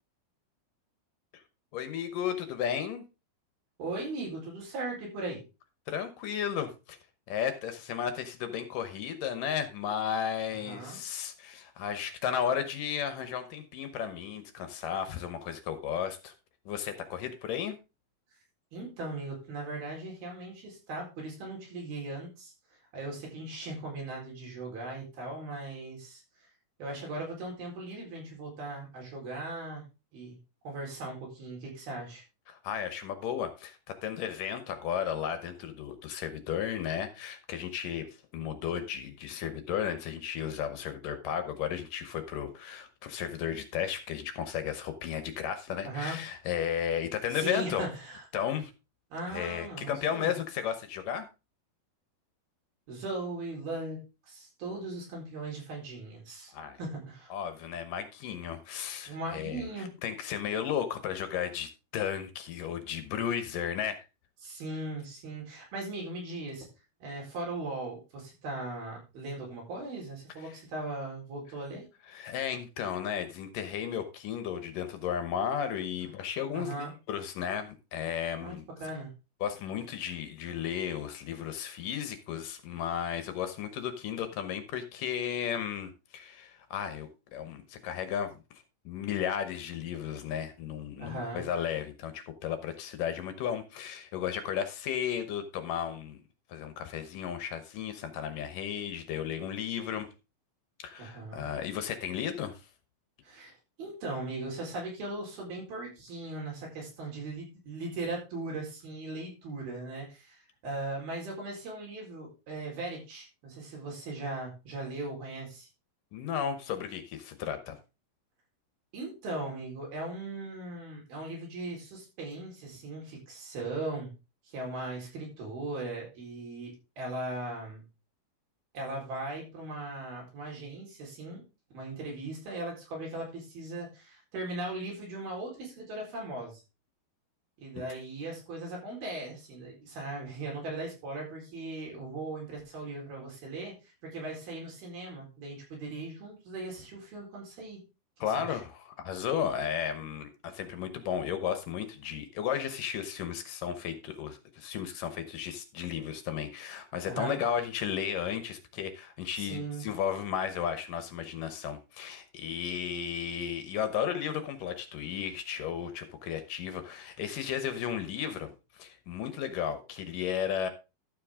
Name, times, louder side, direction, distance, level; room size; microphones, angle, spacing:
voice 1, 1.7-3.0 5.9-7.0 7.3-16.3 16.7-17.8 32.5-38.1 38.3-47.8 48.3-48.7 49.3-51.3 56.5-56.8 57.3-59.6 60.0-64.0 70.4-70.5 72.1-78.6 79.4-96.2 96.5-100.1 100.8-102.6 116.1-117.7 148.2-170.7, left 9 dB, 70° left, 2.4 m, -34 dB
voice 2, 3.8-5.4 10.5-11.0 18.7-22.5 22.9-26.2 26.8-29.8 30.1-30.4 30.6-32.2 45.8-46.2 47.3-48.2 49.1-50.3 52.9-56.5 56.8-57.3 59.1-59.9 64.4-66.7 67.0-71.8 76.5-76.9 78.4-79.1 91.0-91.5 101.0-101.5 103.2-103.5 103.8-115.7 118.9-124.1 124.4-127.8 128.7-131.4 131.7-136.6 137.6-147.8 148.3-148.6 157.1-157.4 159.4-159.9, right 2 dB, 75° right, 6.1 m, -38 dB
12.0 x 7.6 x 3.6 m
omnidirectional pair, 4.3 m